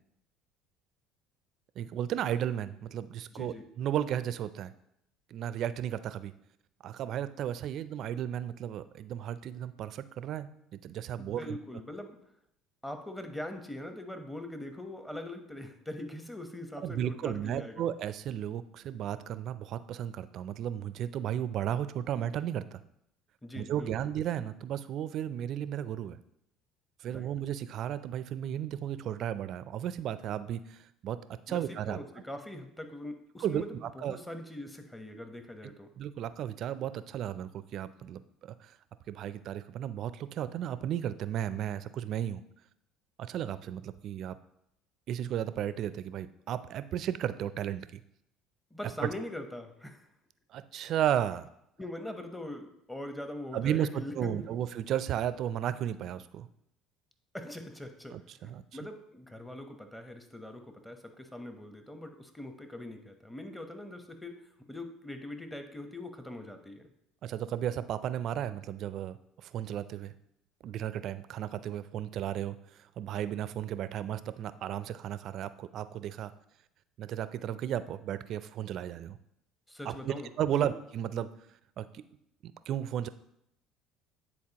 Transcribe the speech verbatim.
एक बोलते हैं ना आइडल मैन मतलब जी, जिसको जी। नोबल गैस जैसे होता है, कि ना रिएक्ट नहीं करता कभी। आपका भाई लगता है वैसा ही है एकदम आइडल मैन मतलब एकदम हर चीज़ एकदम परफेक्ट कर रहा है, जित जैसे आप बोल रहे बिल्कुल, हो। मतलब आपको अगर ज्ञान चाहिए ना तो एक बार बोल के देखो, वो अलग-अलग तरी तरीके से उसी हिसाब अरे से बिल्कुल, टूट-टाट के मैं जाएगा। तो ऐसे लोगों से बात करना बहुत पसंद करता हूँ। मतलब मुझे तो भाई वो बड़ा हो छोटा मैटर नहीं करता। जी, मुझे वो ज्ञान बिल्कुल, दे रहा है ना, तो बस वो फिर मेरे लिए मेरा गुरु है। फिर वो राइट। मुझे सिखा रहा है तो भाई फिर मैं ये नहीं देखूँगा कि छोटा है, बड़ा है। ऑब्वियस सी बात है आप भी बहुत अच्छा मैं विचार सीखता है हूँ उससे आपका। काफ़ी हद तक उन बिल्कुल, उसने मुझे बिल्कुल आपका बहुत सारी चीज़ें सिखाई है अगर देखा जाए एक तो। बिल्कुल, आपका विचार बहुत अच्छा लगा मेरे को कि आप मतलब अ, आपके भाई की तारीफ़ कर पाए ना बहुत लोग क्या होता है ना अपनी ही करते हैं, मैं मैं सब कुछ मैं ही हूँ। अच्छा लगा आपसे मतलब कि आप इस चीज़ को ज़्यादा प्रायोरिटी देते हैं कि भाई आप एप्रिशिएट करते हो टैलेंट की, पर एफर्ट्स सानी नहीं करता। अच्छा, वरना फिर तो और ज़्यादा वो हो अभी मैं जाएगा कि सोचूँ जब वो फ्यूचर से आया तो मना क्यों नहीं पाया उसको? अच्छा, अच्छा, अच्छा। अच्छा, अच्छा। मतलब घर वालों को पता है, रिश्तेदारों को पता है, सबके सामने बोल देता हूँ बट उसके मुँह पे कभी नहीं कहता। मेन क्या होता है ना अंदर से फिर वो जो क्रिएटिविटी टाइप की होती है वो खत्म हो जाती है। अच्छा तो कभी ऐसा पापा ने मारा है मतलब जब फ़ोन चलाते हुए, डिनर के टाइम खाना खाते हुए फ़ोन चला रहे हो और भाई बिना फ़ोन के बैठा है मस्त अपना आराम से खाना खा रहा है, आपको आपको देखा, नज़र आपकी तरफ गई, आप बैठ के फ़ोन चलाए जा रहे हो। सच आपको ये बताऊँ इत इतना बोला तो कि मतलब अ, कि क्यों फ़ोन च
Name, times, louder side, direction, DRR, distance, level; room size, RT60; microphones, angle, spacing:
voice 1, 1.8-4.7 5.3-6.3 6.8-11.6 16.8-22.8 23.5-26.2 27.0-31.2 31.5-32.0 33.4-34.2 36.0-38.7 39.1-42.4 43.2-44.4 45.1-48.0 49.0-49.1 50.5-51.5 53.5-56.5 58.1-58.6 67.2-70.1 70.6-76.3 77.0-79.2 79.9-81.3 81.8-82.0 82.4-83.1, right 10 dB, 60° right, 14 dB, 0.4 m, -34 dB
voice 2, 3.3-3.7 11.2-12.2 12.8-17.8 23.4-23.9 27.1-27.3 31.5-35.9 48.7-50.1 51.8-54.6 57.3-64.4 64.7-66.9 79.7-80.7, left 1 dB, 10° left, 6 dB, 1.0 m, -42 dB
9.5 x 4.0 x 2.9 m, 0.77 s
hypercardioid pair, 75°, 0 cm